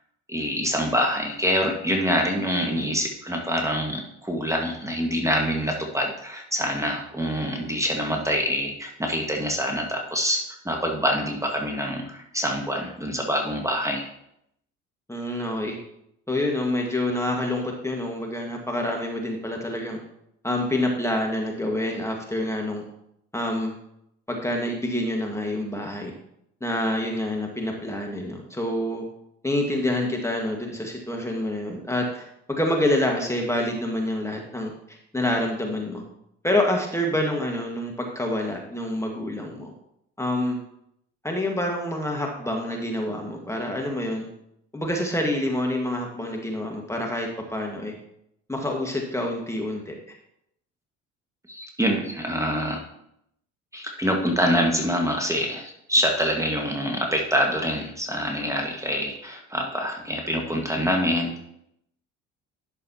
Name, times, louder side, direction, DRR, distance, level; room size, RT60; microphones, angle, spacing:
voice 1, 0.3-14.1 51.5-52.8 53.7-61.4, equal, 10° right, 1 dB, 1.7 m, -25 dB
voice 2, 15.1-15.8 16.3-20.0 20.4-22.8 23.3-23.7 24.3-26.1 26.6-29.0 29.4-36.0 36.4-39.7 40.2-40.6 41.2-44.3 44.7-47.9 48.5-50.1, left 1 dB, 10° left, 0 dB, 1.7 m, -27 dB
11.5 x 6.5 x 2.9 m, 0.77 s
hypercardioid pair, 60°, 35 cm